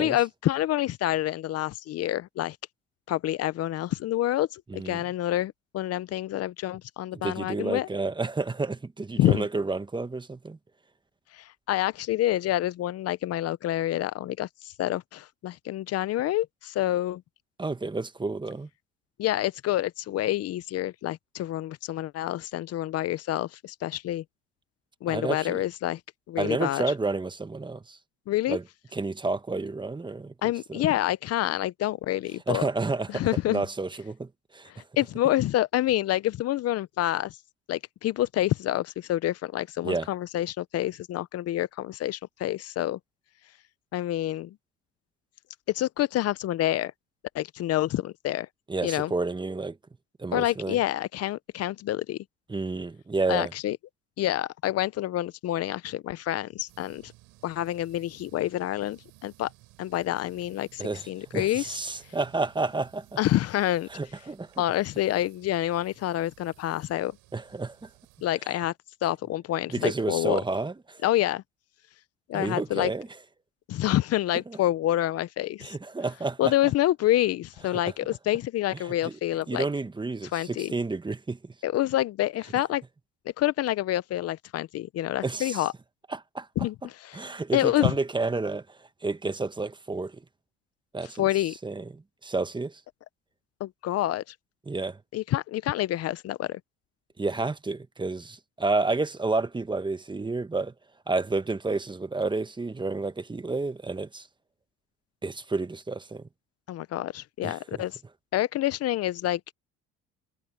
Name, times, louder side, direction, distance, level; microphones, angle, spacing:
voice 1, 0.0-2.6 3.1-7.9 9.2-9.5 11.3-17.2 19.2-24.2 25.0-26.0 26.3-26.8 28.3-28.6 30.4-32.6 33.1-33.6 34.7-37.4 37.7-43.0 43.9-44.5 45.7-46.9 47.3-48.5 48.8-49.1 50.3-52.2 53.3-53.8 54.2-57.1 57.4-59.5 59.8-61.7 63.2-63.9 64.6-67.2 68.2-68.7 69.0-70.4 71.0-71.4 72.3-72.9 73.7-75.7 76.4-79.7 80.3-80.7 81.6-82.8 83.4-85.7 86.6-87.2 87.5-87.9 91.2-91.5 93.6-94.3 95.1-96.6 106.7-108.0 108.3-109.5, left 14 dB, 60° left, 0.7 m, -27 dB
voice 2, 7.1-10.6 17.6-18.7 25.1-25.6 26.4-28.0 28.5-28.6 28.9-30.9 32.5-34.7 39.8-40.1 48.7-49.8 50.2-50.8 52.5-53.5 60.8-63.0 63.9-64.5 67.3-67.9 69.7-71.0 72.3-73.1 74.5-74.6 75.6-76.5 78.7-79.2 79.5-81.5 85.2-85.7 86.1-86.5 87.1-90.2 90.9-91.2 91.6-92.8 94.7-95.0 97.2-100.7 101.1-104.3 105.2-106.2 107.4-107.8, right 3 dB, 15° right, 1.3 m, -30 dB
sound 1, 56.7-68.3, right 19 dB, 80° right, 4.1 m, -57 dB
supercardioid pair, 85°, 29 cm